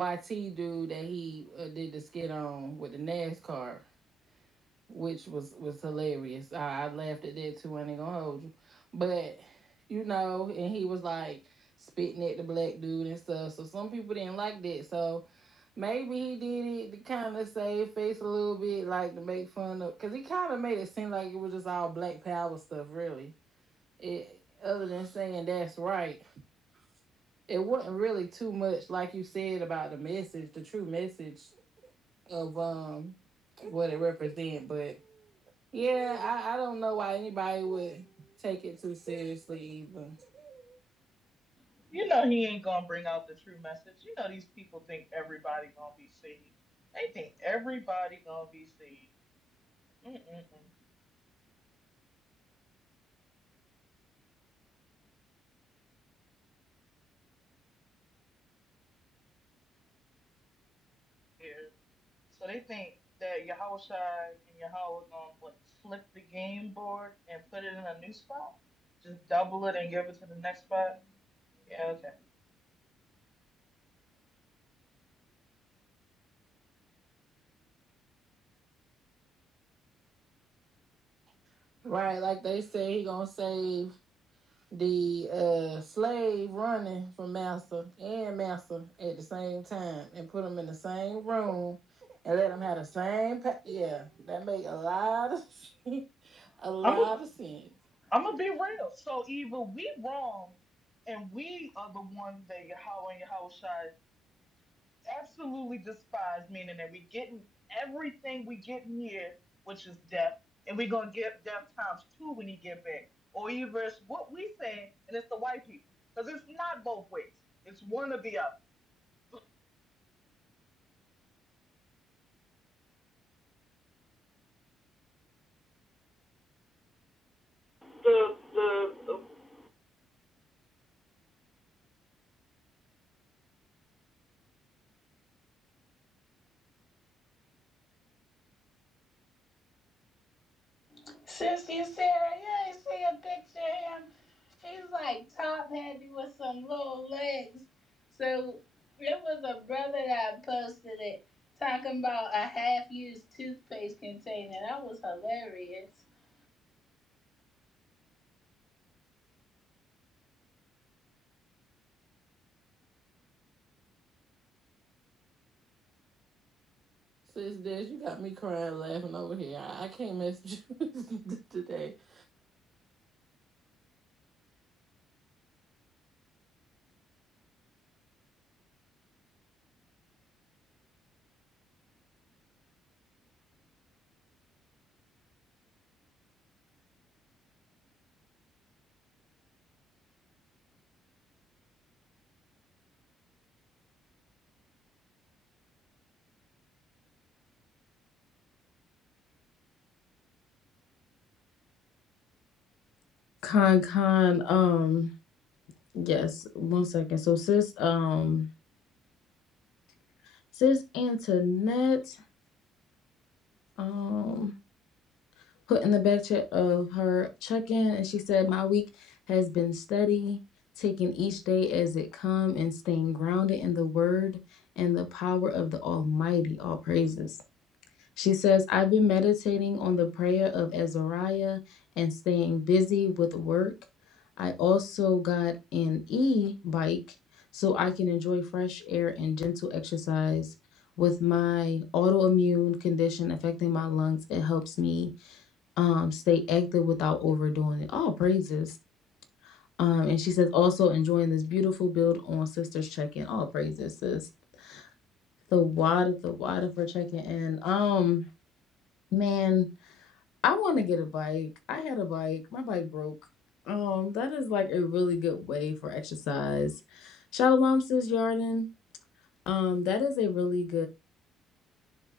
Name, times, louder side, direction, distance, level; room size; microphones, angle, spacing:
voice 1, 0.0-3.9 4.9-23.3 24.0-26.3 27.5-31.5 32.3-33.1 33.6-35.3 35.7-38.1 38.4-40.8 81.8-84.0 84.7-97.7 167.3-172.2, right 5 dB, 45° right, 0.9 m, -35 dB
voice 2, 41.9-43.2 43.5-46.4 46.9-49.0 50.0-50.6 61.4-61.7 62.4-62.9 63.2-65.5 65.8-66.0 66.3-68.5 69.0-70.9 71.7-72.1 96.8-97.1 98.1-100.5 101.1-103.9 105.0-107.4 107.7-109.3 109.7-110.3 110.7-113.0 113.3-115.8 116.2-117.3 117.7-118.5 127.8-129.7, equal, 5° left, 1.5 m, -35 dB
voice 3, 140.9-144.1 144.6-147.6 148.2-148.6 149.0-151.2 151.6-155.9, left 2 dB, 30° left, 3.8 m, -34 dB
voice 4, 203.4-205.1 205.9-208.5 210.5-212.2 213.8-214.5 215.7-220.4 220.8-224.4 224.8-227.4 228.2-231.6 232.0-233.7 234.4-237.0 237.5-240.5 241.0-245.4 245.8-248.8 249.4-254.3 254.6-254.9 255.5-258.2 259.1-259.7 260.4-263.1 263.7-268.7 269.5-270.9, left 7 dB, 80° left, 1.2 m, -27 dB
10.5 x 3.7 x 2.5 m
supercardioid pair, 80°, 0 cm